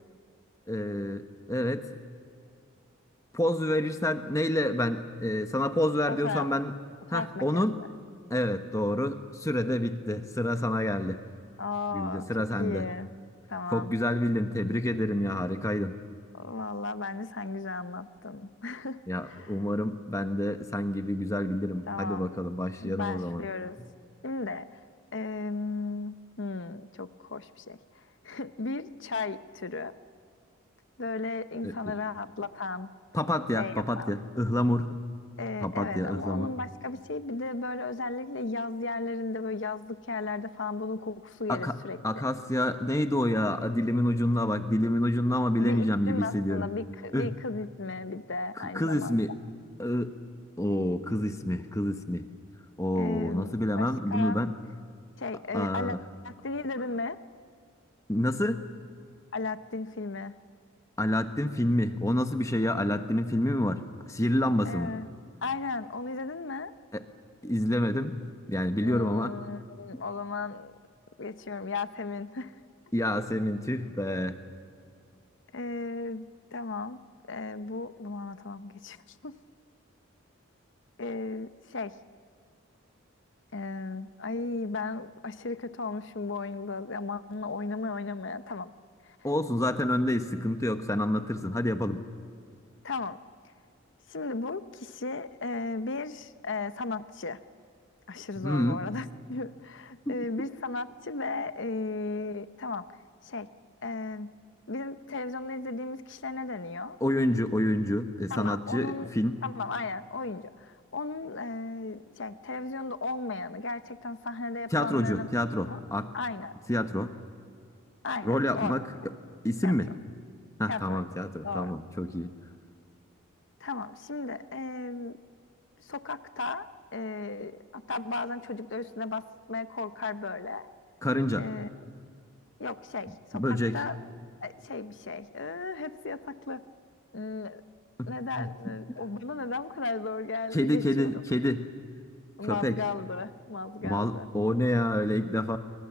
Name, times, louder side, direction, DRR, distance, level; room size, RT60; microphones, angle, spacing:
voice 1, 0.7-1.9 3.3-6.7 7.1-7.8 8.3-11.2 11.9-12.8 13.7-16.0 19.1-23.5 31.6-31.7 33.1-35.0 35.6-36.5 41.5-41.8 42.0-46.7 47.1-47.3 48.6-49.3 49.8-50.2 50.6-52.3 52.8-54.5 55.5-56.0 58.1-58.7 61.0-63.8 64.1-64.9 66.9-67.0 67.4-68.1 68.5-69.4 72.9-74.4 89.2-92.0 98.4-98.8 100.1-100.3 107.0-109.4 114.7-116.1 116.7-117.1 118.2-118.8 119.4-119.9 120.6-122.3 131.0-131.5 133.3-133.8 138.0-138.5 140.5-141.7 142.4-142.8 143.8-145.6, left 1 dB, 15° left, 8 dB, 1.1 m, -28 dB
voice 2, 6.1-6.5 7.1-7.6 11.6-12.3 12.6-13.1 13.5-13.9 16.3-19.0 19.2-19.6 21.9-22.4 22.8-23.8 24.2-24.7 25.1-29.9 31.0-32.9 33.5-34.2 35.4-42.0 45.6-49.2 52.9-54.4 55.2-56.0 56.2-57.2 59.3-60.3 64.6-65.1 65.4-66.7 68.8-70.7 71.2-72.6 75.5-76.2 76.5-77.0 77.3-79.3 81.0-81.9 83.5-88.7 89.0-89.2 92.8-93.2 94.1-97.4 98.1-102.8 103.2-103.5 103.8-104.3 104.7-107.0 108.3-109.1 109.4-115.3 115.7-115.8 116.1-116.5 118.0-118.8 119.6-119.7 120.7-121.1 121.4-121.7 123.6-125.2 125.8-126.7 126.9-130.7 131.4-131.7 132.6-134.0 134.4-136.6 137.1-137.6 138.1-141.1 142.4-144.3, left 3 dB, 60° left, 13 dB, 0.8 m, -35 dB
28.5 x 24.0 x 7.4 m, 2.2 s
head